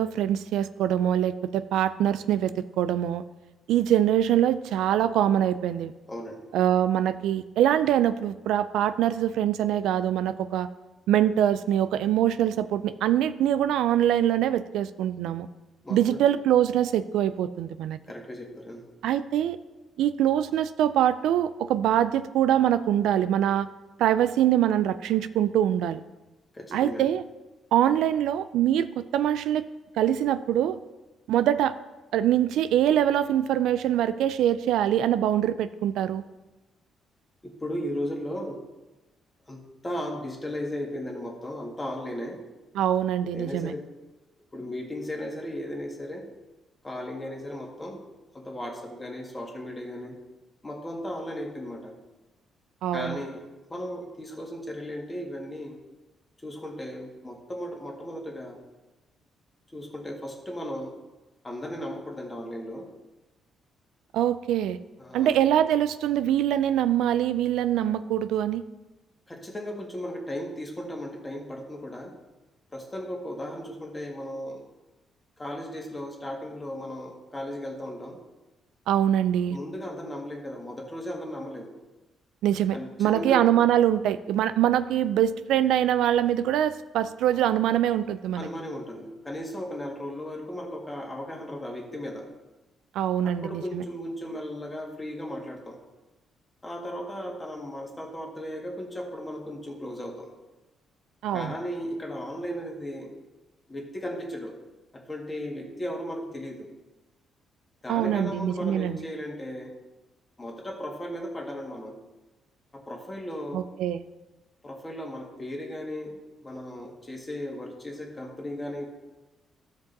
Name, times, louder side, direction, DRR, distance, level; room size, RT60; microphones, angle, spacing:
voice 1, 0.0-3.2 3.7-5.9 6.5-10.7 11.1-15.5 15.9-18.0 19.0-19.6 20.0-23.7 24.0-26.0 26.7-27.2 27.7-29.6 30.0-30.8 31.3-31.7 32.1-36.2 42.7-43.7 52.8-53.2 64.1-64.8 65.1-68.6 78.9-79.6 82.4-88.5 93.0-93.8 101.2-101.5 107.9-109.0 113.5-114.0, right 11 dB, 85° right, 12 dB, 0.3 m, -24 dB
voice 2, 6.1-6.4 15.8-16.2 18.1-18.8 26.5-27.1 37.4-38.6 39.5-42.4 43.3-43.8 44.5-46.3 46.8-48.0 48.3-50.2 50.6-51.9 52.9-55.8 56.4-58.6 59.7-61.0 61.4-62.9 65.0-65.4 69.3-72.1 72.7-74.6 75.4-78.2 79.5-81.7 82.7-83.4 88.4-92.3 93.2-95.8 96.6-100.3 101.3-103.1 103.7-104.6 104.9-106.7 107.8-109.7 110.4-111.9 112.7-113.6 114.6-118.9, equal, 20° left, 0 dB, 2.0 m, -36 dB
13.0 x 5.3 x 4.1 m, 1.1 s
cardioid pair, 90°, 0 cm